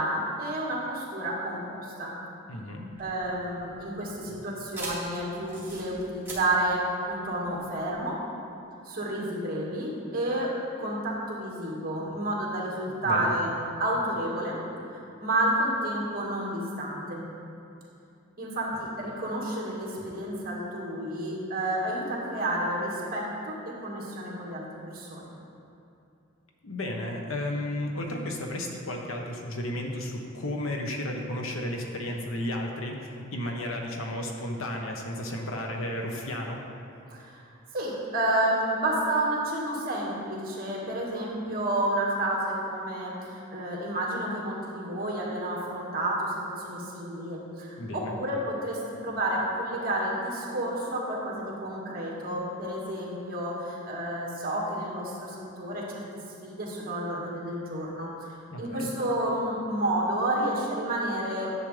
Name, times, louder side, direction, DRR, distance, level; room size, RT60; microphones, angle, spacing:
voice 1, 0.0-2.1 3.0-8.2 8.8-10.5 10.8-13.5 13.8-14.6 14.9-17.2 18.4-24.6 24.9-25.3 37.1-37.4 37.7-48.8 49.0-56.0 56.4-58.1 58.6-61.5, right 1 dB, 45° right, -4 dB, 1.8 m, -30 dB
voice 2, 2.5-2.9 13.0-13.3 26.6-36.6 47.8-48.2 58.5-58.9, left 1 dB, 75° left, 1 dB, 1.0 m, -33 dB
sound 1, 2.8-8.0, right 2 dB, 10° right, 1.8 m, -43 dB
11.0 x 7.4 x 3.3 m, 2.7 s
head